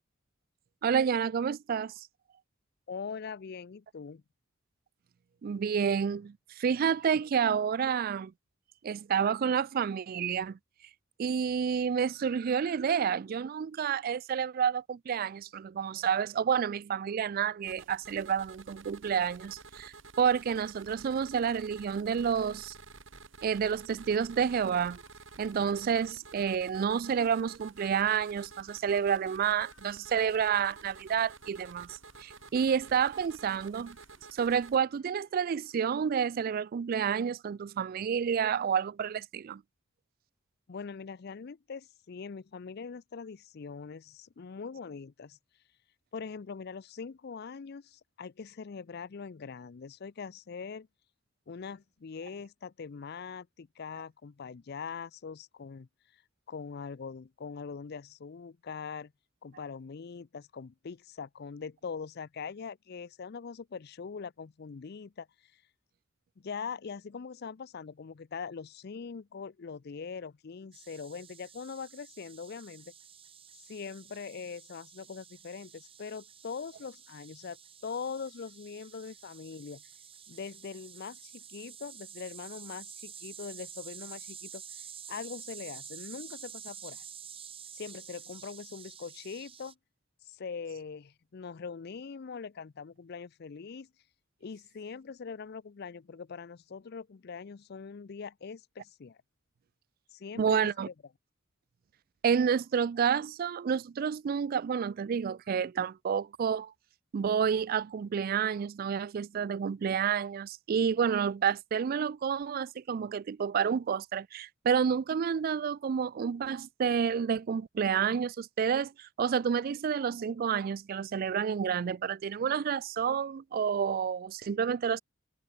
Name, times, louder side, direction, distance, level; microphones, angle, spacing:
voice 1, 0.8-1.9 5.4-8.3 8.8-10.6 11.2-22.7 23.4-25.0 25.4-34.0 34.3-39.6 100.4-100.9 102.2-106.7 107.1-125.0, right 7 dB, 45° right, 0.3 m, -29 dB
voice 2, 2.9-4.2 40.7-45.4 46.1-50.9 51.5-55.9 56.5-59.1 59.4-65.3 66.4-72.9 73.6-77.6 77.8-79.8 80.3-84.6 85.1-87.0 87.7-89.7 90.2-93.9 94.4-99.2 100.1-100.9, left 5 dB, 55° left, 0.5 m, -42 dB
sound 1, 17.7-34.8, right 4 dB, 70° right, 2.4 m, -51 dB
sound 2, 24.0-36.6, left 5 dB, 80° left, 5.7 m, -68 dB
sound 3, 70.7-89.7, right 8 dB, 25° right, 3.8 m, -49 dB
head